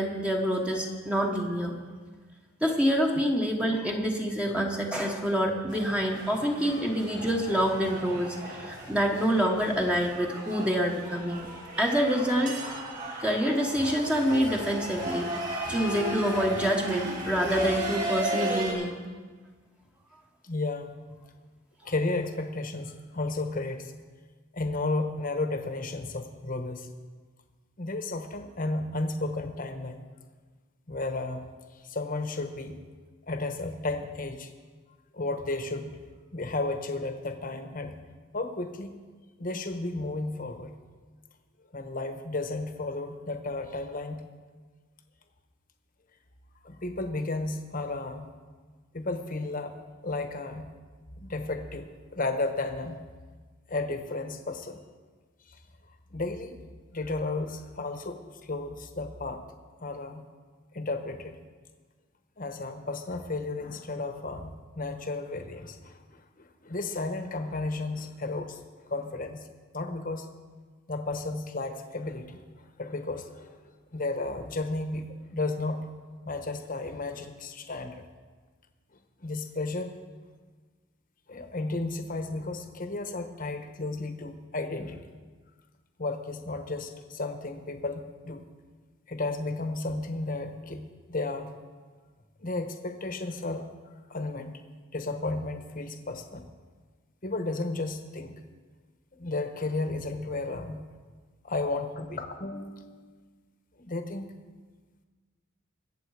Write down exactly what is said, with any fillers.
their growth is non-linear. The fear of being labeled indecisive, unsuccessful, or behind often keep individuals locked in roles that no longer align with who they are becoming. As a result, career decisions are made defensively, choosing to avoid judgment rather than to pursue meaning. Yeah, career expectations also creates a narrow, narrow definitions of progress. There is often an unspoken timeline where uh, someone should be at a certain age, what they should be, have achieved at the time, and how quickly they should be moving forward. When life doesn't follow that uh, timeline, people begins or uh, people feel uh, like a defective rather than a, a difference person. Daily tutorials also slows the path or uh, interpreted as a personal failure instead of a natural variance. This silent comparisons erodes confidence, not because the person lacks ability, but because their uh, journey be- does not match as the imagined standard. This pressure uh, intensifies because careers are tied closely to identity. Work is not just something people do; it has become something that ki- they are. Their expectations are unmet. Disappointment feels personal. People doesn't just think their career isn't where um, I want to be. They think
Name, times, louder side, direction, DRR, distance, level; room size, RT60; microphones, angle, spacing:
voice 1, 0.0-1.8 2.6-11.5 11.8-12.5 13.2-15.3 15.7-19.0 21.8-21.9, equal, 5° right, 0 dB, 1.1 m, -27 dB
boxe match, 5.7-18.7, right 2 dB, 45° right, 3.1 m, -35 dB
voice 2, 20.4-21.0 21.8-23.9 24.5-26.9 27.8-30.1 30.9-31.5 31.8-32.8 33.3-34.5 35.1-36.0 36.3-38.0 38.3-39.0 39.4-40.7 41.7-44.2 46.6-48.3 48.9-49.7 50.0-50.7 51.2-53.0 53.7-54.8 55.5-55.6 56.1-56.6 56.9-59.4 59.8-60.2 60.7-61.4 62.4-68.6 68.9-69.5 69.7-70.3 70.9-73.6 73.9-75.9 76.2-78.0 79.2-79.9 81.3-85.0 86.0-88.4 89.1-91.5 92.4-93.7 94.1-94.5 94.9-96.4 97.2-98.3 99.2-100.8 101.4-103.0 103.8-104.3, left 2 dB, 45° left, 7 dB, 1.1 m, -33 dB
22.5 x 7.8 x 4.8 m, 1.4 s
head